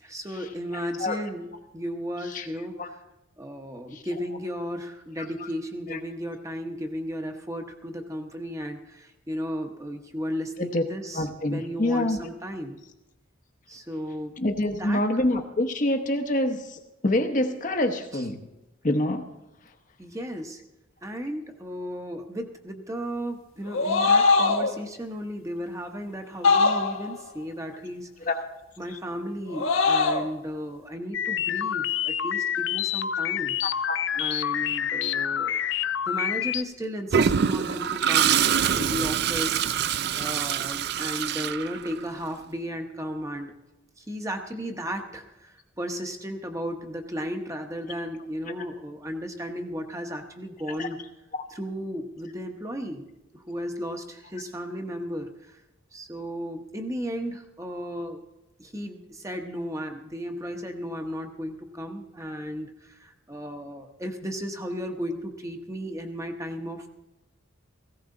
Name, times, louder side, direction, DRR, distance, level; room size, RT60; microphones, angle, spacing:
voice 1, 0.0-3.0 3.4-12.8 13.7-14.4 14.8-15.0 18.1-18.2 20.0-20.6 21.0-28.1 28.8-33.6 34.2-35.6 36.1-43.6 44.0-51.0 51.5-55.6 55.9-58.2 58.6-66.9, equal, 15° right, 4 dB, 1.0 m, -35 dB
voice 2, 11.1-12.2 14.4-18.4 18.8-19.3 28.2-28.4 33.6-34.0 48.5-48.6 50.7-50.9 51.3-51.4, left 1 dB, 40° left, 6 dB, 0.9 m, -26 dB
sound 1, 23.7-24.8 26.4-27.2 29.5-30.3, left 4 dB, 85° left, 1.1 m, -21 dB
sound 2, 31.1-36.6, left 10 dB, 60° left, 0.4 m, -27 dB
Toilet flush, 37.1-42.2, right 8 dB, 50° right, 0.4 m, -25 dB
17.0 x 16.0 x 3.8 m, 0.96 s
head